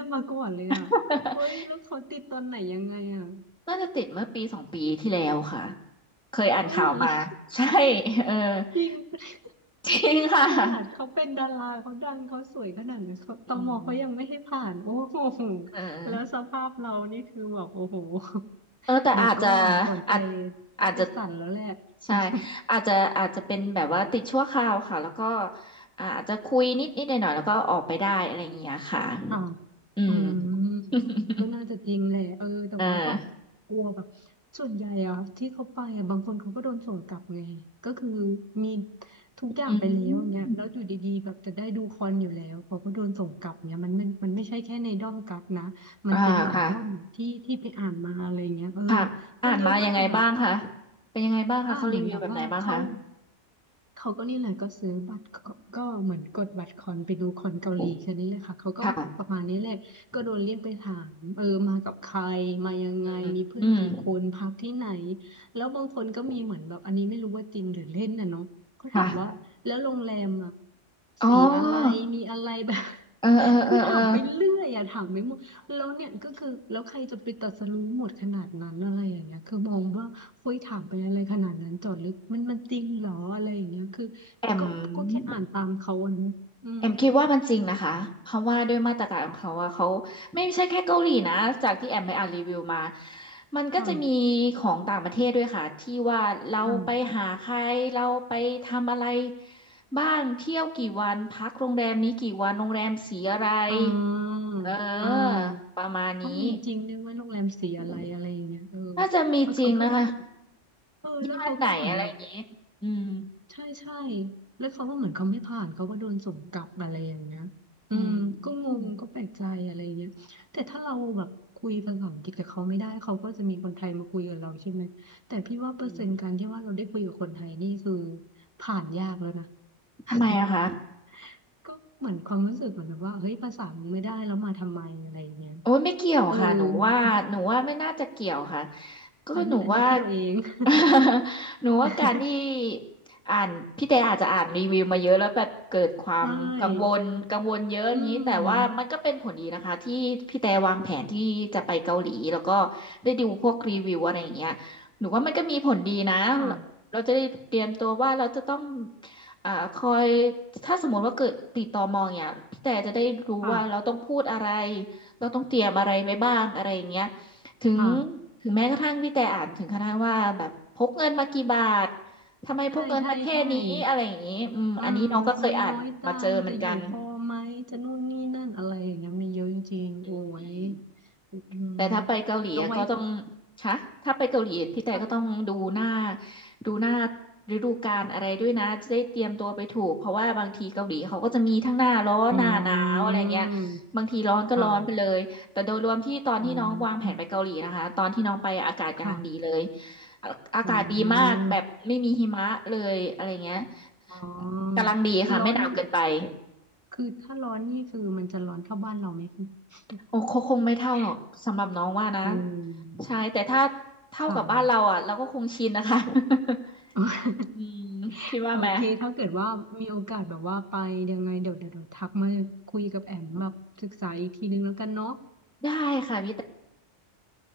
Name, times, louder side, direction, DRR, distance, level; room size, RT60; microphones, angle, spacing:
voice 1, 0.0-0.9 1.3-3.4 6.6-7.2 8.7-9.4 10.5-18.4 18.8-20.5 20.8-21.8 22.1-22.5 29.3-29.6 30.1-30.9 31.4-33.2 33.7-34.0 34.5-49.1 49.4-50.2 51.7-53.0 54.0-59.0 59.3-68.5 68.8-69.4 69.6-70.5 71.3-73.0 73.4-84.3 84.6-84.7 84.9-86.4 86.6-87.0 93.8-94.0 96.6-96.9 103.7-105.6 106.2-109.0 109.5-110.0 111.0-112.1 113.5-117.5 117.9-121.3 121.6-128.2 128.6-129.5 130.1-130.5 131.1-131.4 131.6-135.6 136.3-137.2 139.3-140.7 141.8-142.2 146.2-146.9 147.9-148.7 156.4-156.6 163.4-163.6 167.8-168.0 172.7-173.9 174.8-180.8 181.3-182.2 182.5-182.9 184.9-185.3 192.3-193.8 194.6-194.9 196.4-197.2 199.0-199.2 200.6-201.6 204.1-204.9 205.3-205.8 206.9-210.0 210.9-211.1 212.2-213.2 214.2-214.7 216.9-217.5 218.1-225.2, right 1 dB, 15° right, 7 dB, 1.5 m, -31 dB
voice 2, 0.9-1.6 3.7-5.7 6.3-8.6 9.8-10.8 13.6-14.0 15.7-16.2 18.9-20.2 20.8-21.1 22.1-29.4 30.0-30.3 30.9-31.5 32.8-33.2 39.7-40.6 46.1-46.7 48.9-49.1 49.4-50.6 51.1-52.9 57.8-57.9 58.8-59.1 63.1-63.3 63.6-64.1 68.9-69.2 71.2-72.0 73.2-74.2 84.4-85.4 86.8-99.3 99.9-103.9 104.6-106.6 107.9-108.0 109.0-110.1 111.3-112.4 112.8-113.3 117.9-118.3 118.7-118.9 125.8-126.1 130.1-130.7 135.6-140.0 140.7-142.8 143.3-156.5 156.9-160.3 160.6-162.3 162.6-167.1 167.6-168.2 168.4-170.5 170.8-171.9 172.4-176.9 180.1-180.2 180.5-180.8 181.8-183.2 183.6-187.1 187.5-193.5 193.9-204.2 204.8-206.3 210.1-212.4 213.0-213.7 214.1-216.6 217.6-218.8 225.6-226.4, equal, 5° left, 4 dB, 2.2 m, -26 dB
23.0 x 17.0 x 9.6 m, 0.87 s
omnidirectional pair, 1.3 m